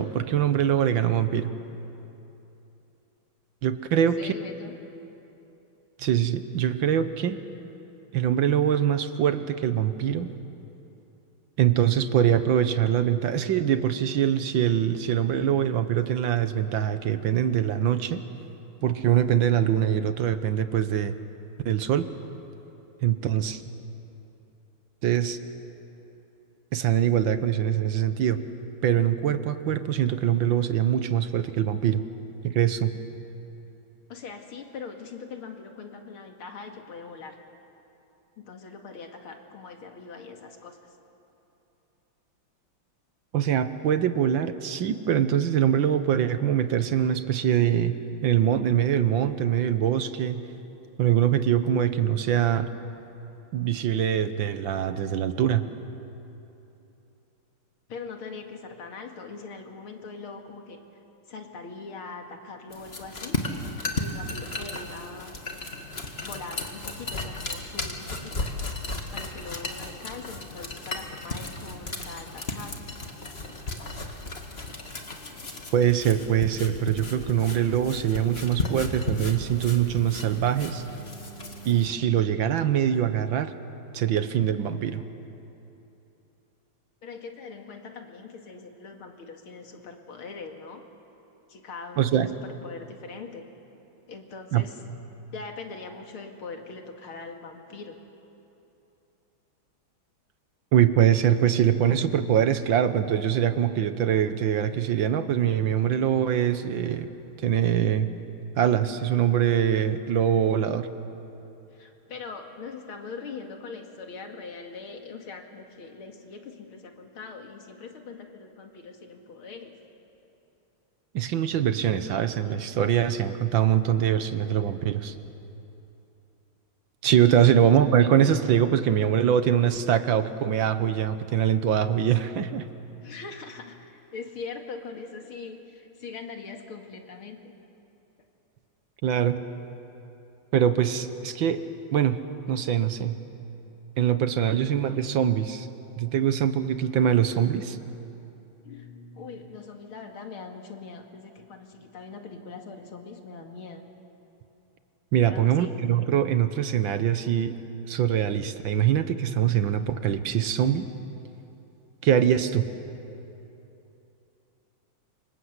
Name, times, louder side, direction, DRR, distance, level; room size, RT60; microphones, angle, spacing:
voice 1, 0.0-1.5 3.6-4.3 6.0-7.4 8.1-10.3 11.6-18.2 18.8-21.1 21.6-22.0 23.0-23.6 25.0-25.4 26.7-28.4 28.8-32.0 32.4-32.9 43.3-50.4 51.0-52.7 53.5-55.6 75.7-80.8 81.6-83.5 83.9-85.0 92.0-92.3 94.5-94.6 100.7-107.1 107.4-108.1 108.6-110.9 121.1-125.2 127.0-132.7 139.0-139.4 140.5-141.6 141.9-142.2 142.5-143.2 144.0-145.7 146.0-147.8 155.1-157.6 157.9-160.9 162.0-162.7, right 10 dB, 70° right, 11 dB, 1.7 m, -23 dB
voice 2, 3.9-4.8 34.1-37.4 38.4-40.8 57.9-60.8 61.3-63.4 64.0-65.4 66.2-68.5 69.1-72.8 87.0-90.8 91.5-93.5 94.1-94.8 95.3-98.0 111.7-119.8 127.5-127.7 133.0-137.5 148.6-153.9 155.3-155.7, left 4 dB, 80° left, 4 dB, 2.8 m, -41 dB
sound 1, 62.7-81.9, left 2 dB, 30° left, 2.1 m, -35 dB
28.0 x 25.5 x 8.1 m, 2.9 s
omnidirectional pair, 2.3 m